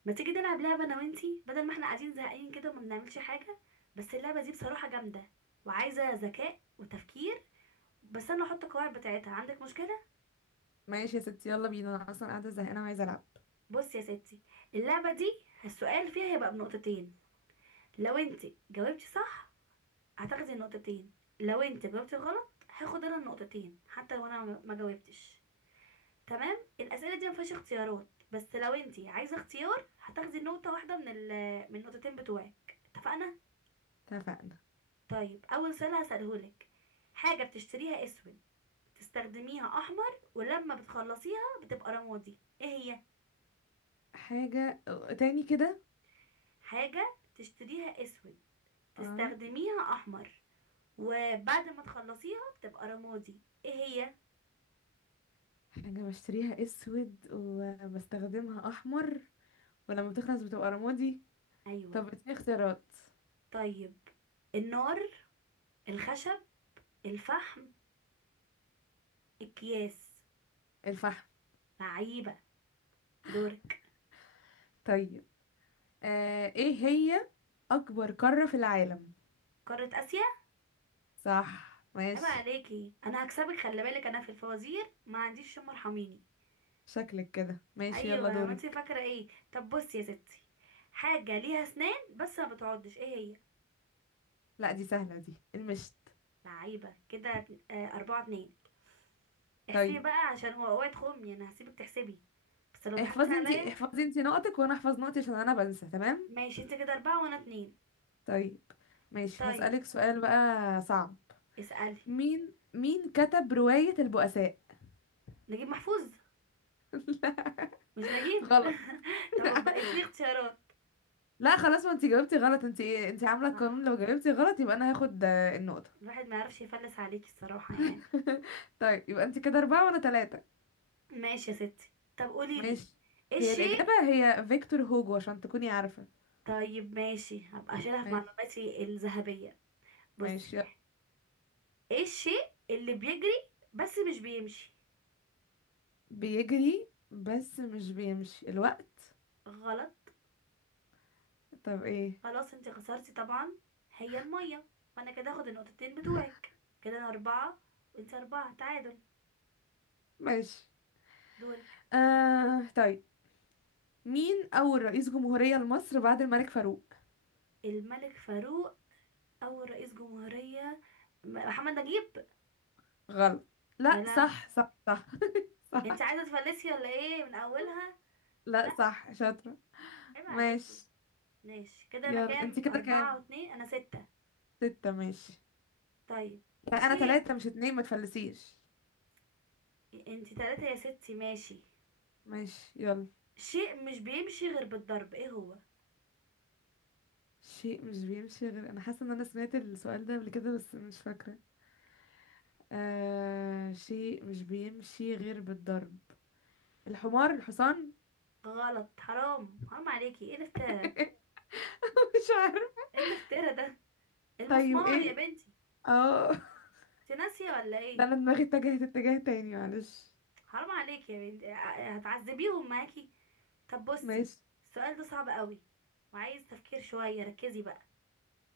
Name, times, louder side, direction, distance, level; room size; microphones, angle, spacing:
voice 1, 0.0-3.5 4.0-5.3 5.6-6.5 6.9-7.4 8.1-10.0 13.7-14.2 14.5-17.1 17.6-19.5 20.2-21.1 21.4-25.4 25.8-25.9 26.3-28.0 28.3-32.5 33.0-33.3 35.1-36.5 37.1-38.4 39.0-42.3 42.6-43.0 46.6-47.1 47.4-48.3 49.0-50.3 51.0-53.4 53.6-54.1 61.7-62.0 63.5-63.9 64.5-65.2 65.9-66.4 67.0-67.7 69.6-69.9 71.8-72.3 73.3-73.6 79.7-80.4 82.1-86.2 87.9-90.4 90.7-93.4 96.4-97.4 97.7-98.5 99.7-102.2 102.8-103.7 106.3-107.7 109.4-109.7 111.6-112.0 115.5-116.1 118.0-120.5 123.5-123.7 126.0-128.0 131.1-131.7 132.2-132.7 133.3-133.8 136.5-139.5 139.9-140.3 140.6-140.7 141.9-143.4 143.7-144.7 149.5-149.9 152.2-153.6 153.9-154.6 155.0-156.3 156.8-157.5 157.9-159.0 161.4-161.6 167.6-168.7 169.4-171.0 171.2-172.2 173.9-174.3 175.8-177.9 178.6-178.7 180.1-180.5 181.4-184.0 186.1-186.4 186.9-187.1 189.9-191.6 193.4-195.6 208.4-210.9 212.9-213.7 214.4-215.3 217.1-218.0 220.5-223.0 223.7-224.2 224.7-225.6 226.1-227.7, right 4 dB, 60° right, 0.6 m, -37 dB
voice 2, 10.9-13.2 34.1-34.5 44.1-45.8 49.0-49.3 55.8-59.2 59.9-61.2 61.9-62.8 70.8-71.2 73.2-73.4 74.9-75.2 76.0-77.3 77.7-79.1 81.2-82.2 86.9-88.6 94.6-95.2 95.5-95.9 99.7-100.0 103.0-106.3 108.3-108.6 109.1-111.1 112.1-114.5 116.9-117.7 118.0-118.7 119.3-120.0 121.4-125.8 127.7-130.4 132.6-132.8 133.4-136.1 138.1-138.2 140.2-140.6 146.1-146.8 147.1-148.8 151.6-152.1 156.0-156.2 160.2-160.6 161.9-163.0 164.1-166.8 173.1-173.4 173.8-174.5 174.9-175.5 175.7-175.8 177.6-177.7 178.5-180.7 182.1-183.1 184.6-185.3 186.7-188.5 192.3-193.1 197.5-201.4 202.7-206.0 206.9-207.9 211.0-211.1 211.5-213.2 214.5-215.1 215.8-216.6 218.0-220.0 224.0-224.3, left 5 dB, 65° left, 0.4 m, -31 dB
2.3 x 2.2 x 2.8 m
head